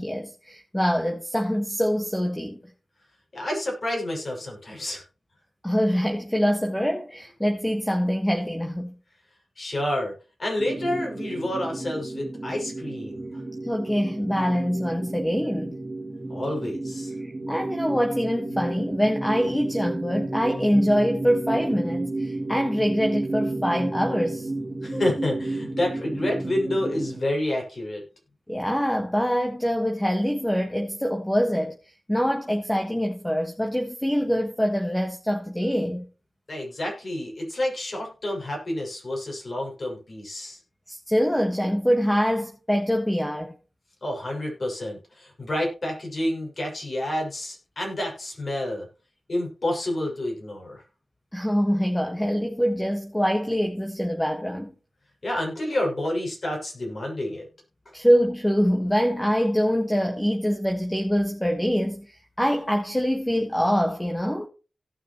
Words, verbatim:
Yes. Wow, that sounds so, so deep. Yeah, I surprise myself sometimes. All right, philosopher, let's eat something healthy now. Sure. And later we reward ourselves with ice cream. Okay, balance once again. Always. And you know what's even funny? When I eat junk food, I enjoy it for five minutes and regret it for five hours. That regret window is very accurate. Yeah, but uh, with healthy food, it's the opposite. Not exciting at first, but you feel good for the rest of the day. Exactly. It's like short term happiness versus long term peace. Still, junk food has better P R. Oh, one hundred percent. Bright packaging, catchy ads, and that smell. Impossible to ignore. Oh my god, healthy food just quietly exists in the background. Yeah, until your body starts demanding it. True, true. When I don't uh, eat these vegetables for days, I actually feel off, you know?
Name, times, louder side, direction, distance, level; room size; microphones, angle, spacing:
voice 1, 0.0-2.6 5.6-8.9 13.6-15.8 17.2-24.5 28.5-36.1 40.9-43.5 51.3-54.7 57.9-64.5, equal, 10° left, 1.6 m, -24 dB
voice 2, 3.3-5.0 9.6-10.1 10.4-13.4 16.3-17.1 24.8-28.0 36.5-40.6 44.0-48.9 49.3-50.8 55.2-57.5, left 1 dB, 60° left, 6.2 m, -29 dB
sound 1, 10.6-27.2, right 2 dB, 35° right, 2.8 m, -32 dB
17.0 x 6.6 x 3.1 m
cardioid pair, 60°, 0 cm